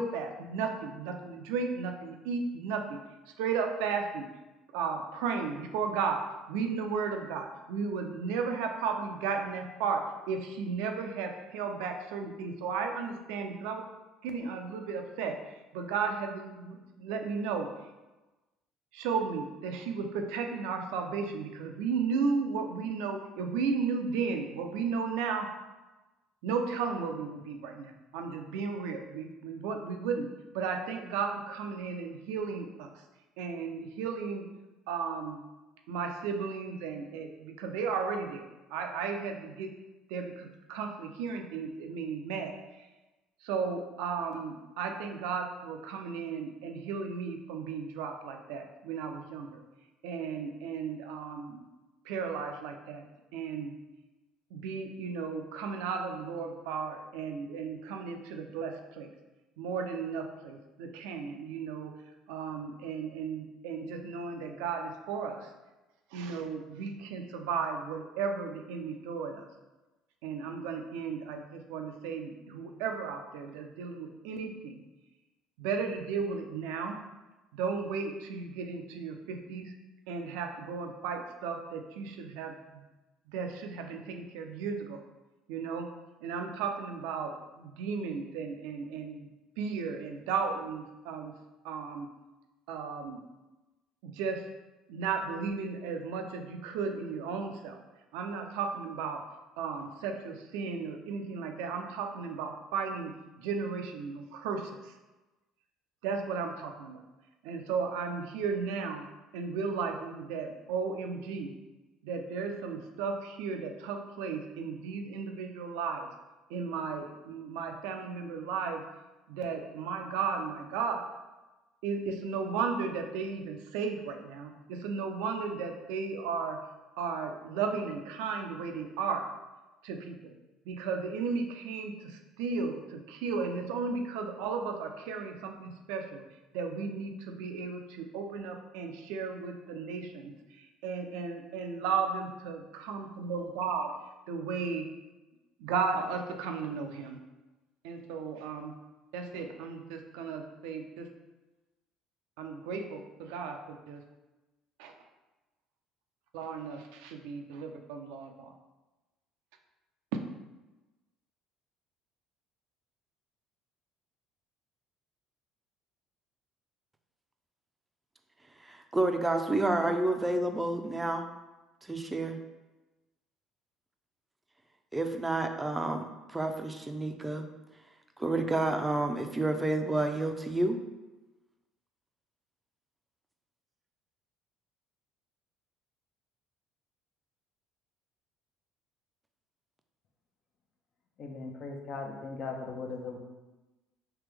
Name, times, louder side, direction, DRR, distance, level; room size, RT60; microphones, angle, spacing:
voice 1, 0.0-3.0 3.4-4.3 4.7-6.2 6.5-13.8 14.2-15.4 15.7-17.7 18.9-25.5 26.4-32.9 33.4-34.5 34.9-35.4 35.9-38.4 38.7-39.7 40.1-42.5 43.4-49.6 50.0-51.6 52.1-53.0 53.3-53.8 54.5-59.1 59.6-61.9 62.3-65.5 66.1-69.4 70.2-74.8 75.6-77.0 77.5-79.7 80.1-82.8 83.3-85.0 85.5-85.9 86.2-89.3 89.6-91.3 91.6-92.1 92.7-93.2 94.0-94.4 94.9-97.8 98.1-99.2 99.6-103.1 103.4-104.9 106.0-107.0 107.4-109.1 109.3-111.5 112.0-116.1 116.5-118.8 119.3-121.0 121.8-126.6 127.0-129.2 129.8-130.3 130.7-136.2 136.5-143.9 144.3-144.9 145.6-147.2 147.8-148.7 149.1-151.1 152.4-154.0 154.8-154.9 156.3-158.5, right 5 dB, 80° right, 5 dB, 0.4 m, -34 dB
voice 2, 168.6-171.2 171.8-172.4 174.9-176.0 176.3-177.5 178.2-180.8, right 2 dB, 15° right, 5 dB, 0.4 m, -29 dB
voice 3, 191.2-193.2, left 4 dB, 55° left, 2 dB, 0.7 m, -38 dB
3.4 x 2.9 x 3.3 m, 1.1 s
supercardioid pair, 75°, 0 cm